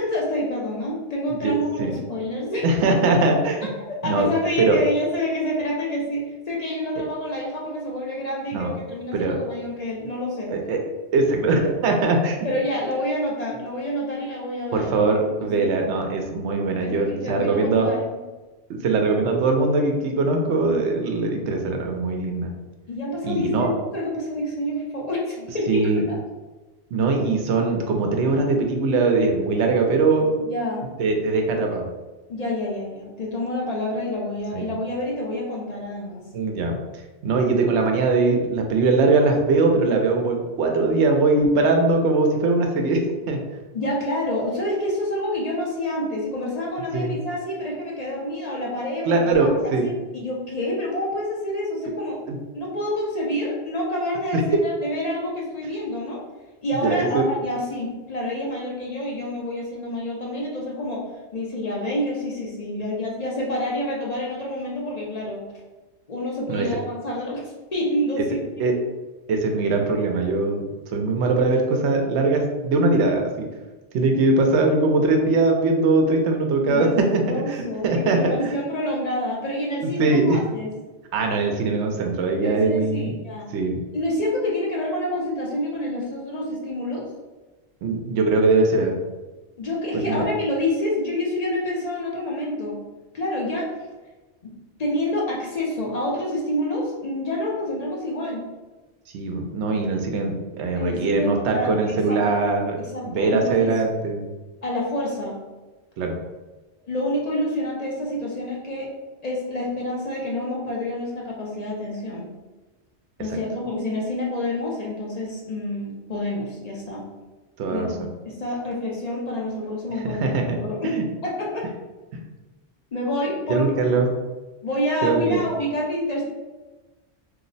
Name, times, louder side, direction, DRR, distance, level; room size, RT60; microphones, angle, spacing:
voice 1, 0.0-2.6 3.6-10.5 12.4-15.9 16.7-18.1 22.9-26.2 30.5-30.9 32.3-36.2 43.7-52.2 52.5-56.2 56.6-61.0 61.3-65.4 66.1-68.4 76.7-80.7 82.4-83.5 83.9-87.1 89.6-92.8 93.1-93.7 94.4-94.5 94.8-98.4 100.8-102.4 102.8-103.7 104.6-105.4 106.8-108.9 109.2-112.3 113.2-117.0 117.7-118.0 118.2-121.7 122.9-123.7 124.6-126.2, left 1 dB, 45° left, -3 dB, 0.6 m, -28 dB
voice 2, 2.6-3.7 4.0-4.3 4.6-4.8 8.5-8.7 9.1-9.4 10.5-10.8 11.1-12.5 14.7-17.9 18.7-22.5 23.2-23.7 25.7-26.0 26.9-30.3 31.0-31.9 34.5-34.7 36.3-36.8 37.2-43.0 43.3-43.4 46.9-47.1 49.1-49.9 52.3-52.4 54.3-54.6 56.8-57.2 66.5-66.7 68.6-68.7 69.3-73.5 73.9-78.4 79.8-80.4 81.1-83.1 83.5-83.8 87.8-89.0 89.9-90.2 99.1-102.8 103.1-104.3 106.0-106.1 117.6-117.9 120.0-120.6 120.9-121.0 123.5-124.1 125.0-125.4, right 3 dB, 80° right, 3 dB, 0.9 m, -21 dB
2.7 x 2.0 x 3.9 m, 1.2 s
omnidirectional pair, 1.2 m